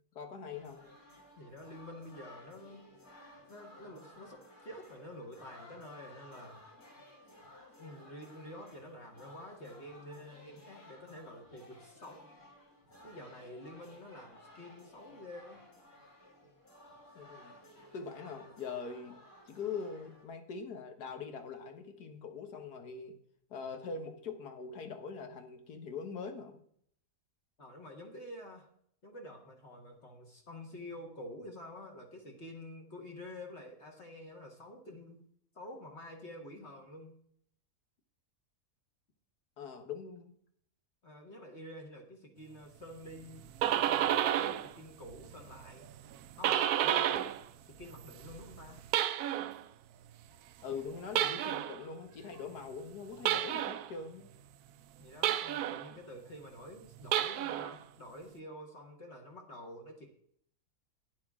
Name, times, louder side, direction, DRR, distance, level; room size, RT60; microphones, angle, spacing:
voice 1, 0.2-0.9 17.2-17.6 17.9-19.2 19.5-23.2 23.5-26.6 39.6-40.3 50.6-54.3, left 5 dB, 85° left, 6 dB, 1.9 m, -42 dB
sound 1, 0.5-20.3, left 1 dB, 60° left, 3.2 m, -56 dB
voice 2, 1.4-2.9 3.5-6.6 7.8-12.4 13.0-15.6 27.6-28.7 29.0-35.2 35.5-37.2 41.0-45.9 46.4-47.4 47.7-48.9 55.0-60.0, left 1 dB, 45° left, 0 dB, 1.8 m, -49 dB
sound 2, 43.3-44.7 45.0-47.4 47.8-49.6 51.1-51.8 53.2-53.9 55.2-55.9 57.0-57.8, right 11 dB, 75° right, 1.1 m, -31 dB
11.5 x 9.7 x 3.6 m, 0.65 s
omnidirectional pair, 1.7 m